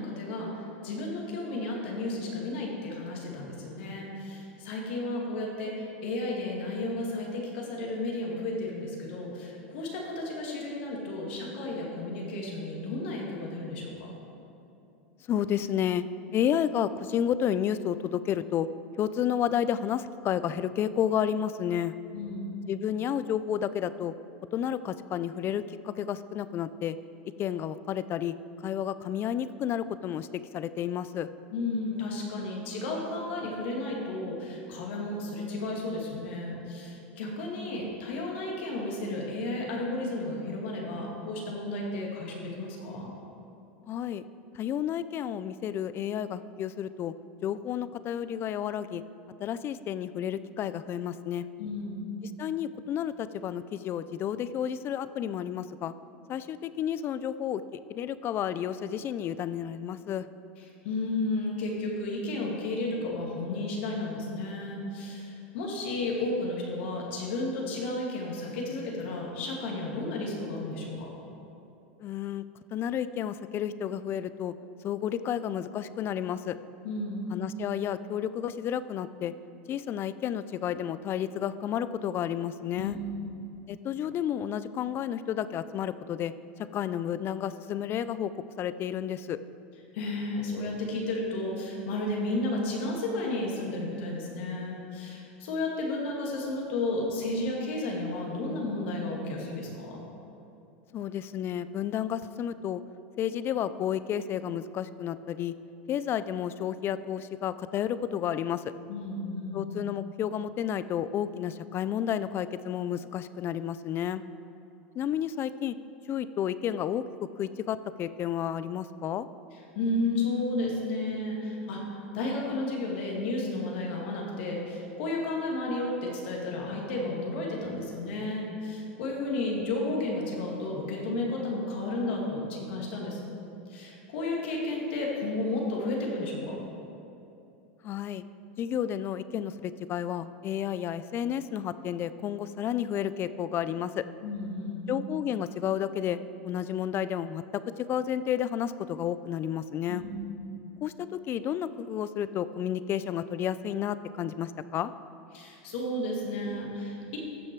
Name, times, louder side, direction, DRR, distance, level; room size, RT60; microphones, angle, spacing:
voice 1, 0.0-14.1 22.1-22.6 31.5-43.1 51.6-52.0 60.8-71.1 76.8-77.3 82.8-83.3 89.9-100.0 108.9-109.7 119.8-133.2 133.7-136.6 144.2-144.9 149.9-150.4 155.3-157.2, left 2 dB, 75° left, -2 dB, 2.5 m, -33 dB
voice 2, 15.3-16.0 16.3-18.7 19.0-21.9 22.7-24.1 24.5-27.0 27.4-28.3 28.6-30.3 30.5-31.3 43.9-44.2 44.5-47.1 47.4-49.0 49.4-51.5 52.2-55.9 56.3-60.3 72.0-72.4 72.7-74.5 74.8-76.6 77.3-79.3 79.7-83.0 83.7-86.3 86.7-88.3 88.6-89.4 100.9-102.8 103.2-105.5 105.9-108.7 109.5-114.2 115.0-115.8 116.1-119.3 137.8-138.2 138.6-144.0 144.9-150.0 150.8-154.9, left 9 dB, 40° left, 14 dB, 0.4 m, -31 dB
14.5 x 6.3 x 4.7 m, 2.8 s
supercardioid pair, 110°, 6 cm